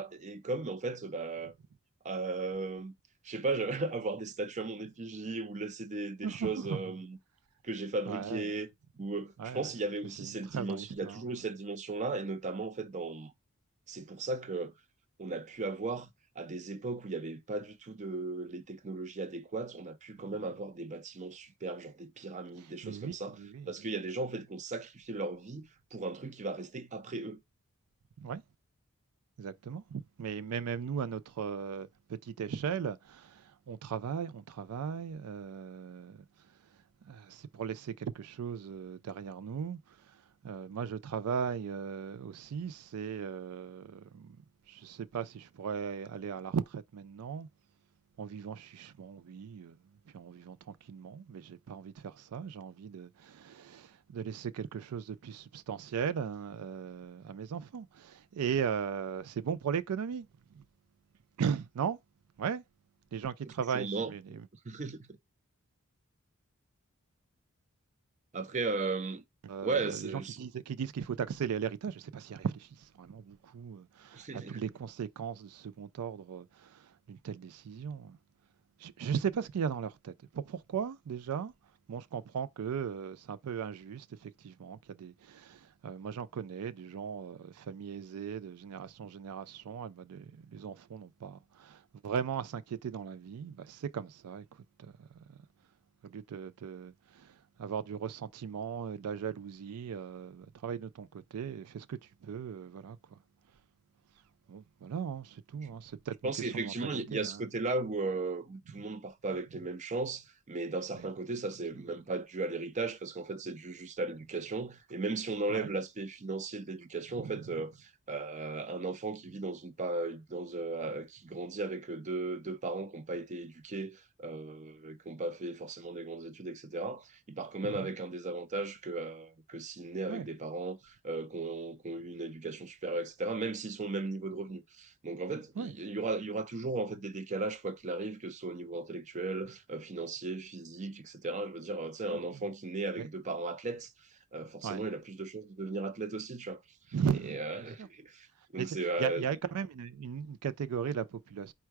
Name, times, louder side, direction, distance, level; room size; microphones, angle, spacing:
voice 1, 0.0-1.5 2.0-2.9 3.2-7.2 7.6-8.7 9.0-13.3 13.9-14.7 15.2-16.1 16.4-23.4 23.7-27.4 63.4-64.1 64.7-65.1 68.3-69.2 69.6-70.4 74.1-74.6 106.2-143.9 144.3-146.6 147.2-148.3 148.5-149.2, right 3 dB, 35° right, 0.5 m, -36 dB
voice 2, 6.2-6.8 8.1-8.6 9.4-9.6 10.2-11.2 22.6-23.7 28.2-28.4 29.4-36.2 37.1-39.8 40.4-44.4 44.7-47.5 48.2-49.8 50.1-60.3 60.5-60.6 61.4-62.0 62.4-62.6 63.1-64.5 69.4-78.2 78.8-81.5 81.9-94.4 94.8-95.1 96.0-97.3 97.6-103.2 104.5-106.2 106.5-107.4 111.0-111.1 115.5-115.7 117.2-117.5 127.6-127.9 130.1-130.3 135.6-135.7 142.1-142.2 143.0-143.1 144.6-144.8 146.9-147.9 148.6-151.5, right 7 dB, 85° right, 0.4 m, -38 dB
4.5 x 2.2 x 4.6 m
head